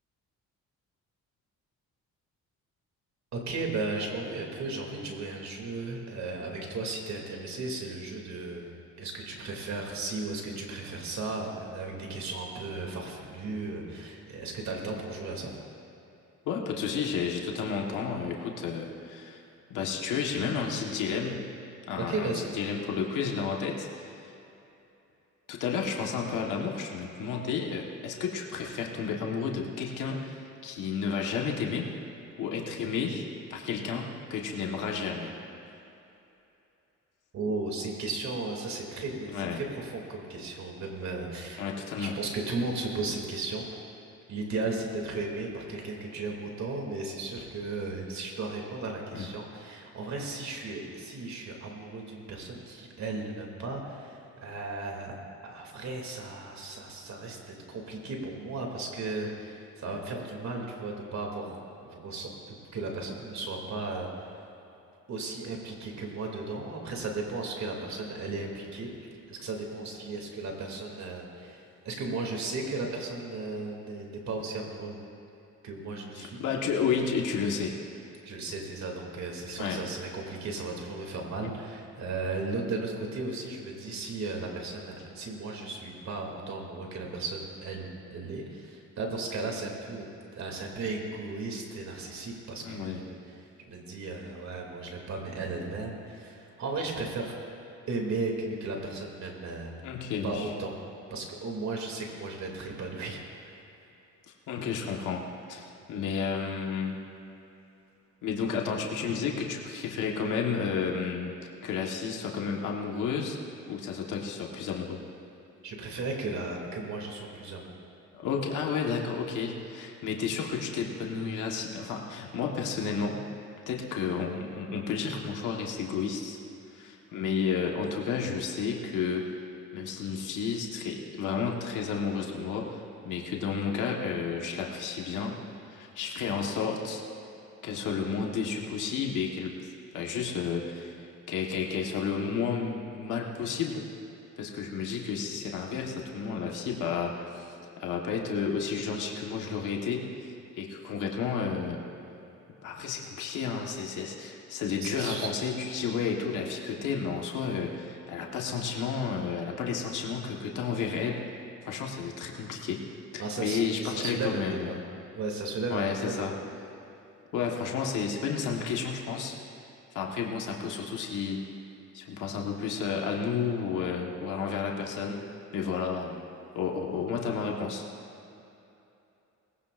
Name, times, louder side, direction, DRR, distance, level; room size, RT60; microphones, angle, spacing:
voice 1, 3.3-8.7 9.0-15.6 22.0-22.5 37.3-41.6 42.0-43.7 44.3-55.1 55.4-61.6 61.8-64.2 65.1-68.9 69.3-74.9 75.6-76.4 78.2-90.1 90.3-93.3 93.7-97.4 97.9-99.7 100.2-100.7 101.1-103.5 115.6-117.7 154.8-155.3 163.2-164.8 165.1-166.4, right 3 dB, 65° right, 0 dB, 2.7 m, -35 dB
voice 2, 16.4-19.4 19.7-21.5 21.9-24.2 25.5-31.9 32.4-35.3 39.3-39.6 41.6-42.1 49.1-49.3 61.4-61.5 76.1-77.8 79.6-79.9 92.6-93.0 99.8-100.5 104.5-107.0 108.2-111.3 111.6-113.4 113.7-115.0 118.1-123.2 123.7-126.4 126.7-129.3 129.7-135.4 135.7-137.0 137.6-140.9 141.3-143.9 144.4-151.8 152.6-161.2 161.6-162.8 163.1-164.8 165.7-166.3 167.3-169.4 169.9-171.5 171.9-175.3 175.5-176.2 176.5-177.8, left 6 dB, 90° left, 0 dB, 1.4 m, -32 dB
20.0 x 15.5 x 2.5 m, 2.9 s
cardioid pair, 90°, 30 cm